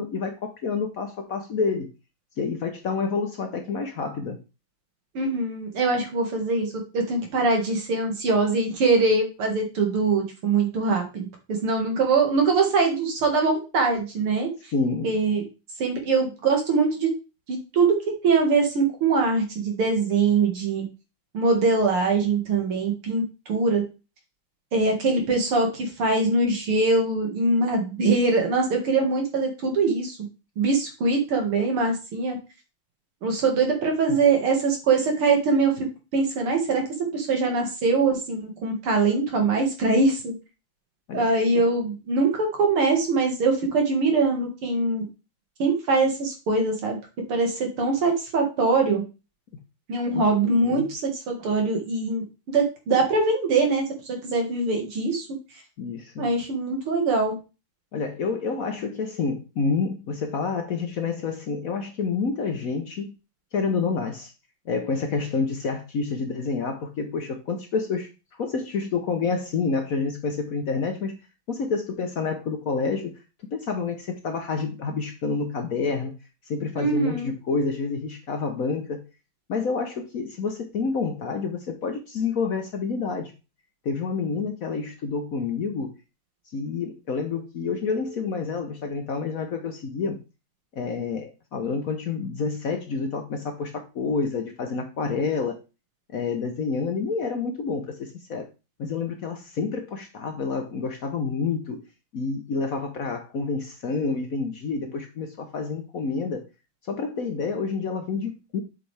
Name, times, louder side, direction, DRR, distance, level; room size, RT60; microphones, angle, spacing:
voice 1, 0.0-1.9 2.4-4.4 14.7-15.1 34.1-34.2 41.1-41.3 41.5-41.6 50.1-50.9 55.8-56.3 57.9-63.1 63.5-64.3 64.7-71.2 71.5-73.1 73.5-76.1 76.5-79.0 79.5-83.3 83.8-85.9 86.5-90.2 90.8-95.6 96.1-98.5 98.8-101.8 102.1-106.4 106.9-108.6, left 4 dB, 60° left, 5 dB, 0.9 m, -28 dB
voice 2, 5.1-14.5 15.0-15.4 15.8-17.1 17.5-18.0 18.2-20.9 21.3-23.2 23.5-23.8 24.7-30.2 30.6-32.4 33.2-35.9 36.1-40.3 41.1-45.1 45.6-47.0 47.3-49.0 49.9-52.3 52.5-55.3 56.2-57.4 76.8-77.3, right 3 dB, 90° right, 2 dB, 2.7 m, -23 dB
7.8 x 5.0 x 3.3 m, 0.30 s
omnidirectional pair, 2.3 m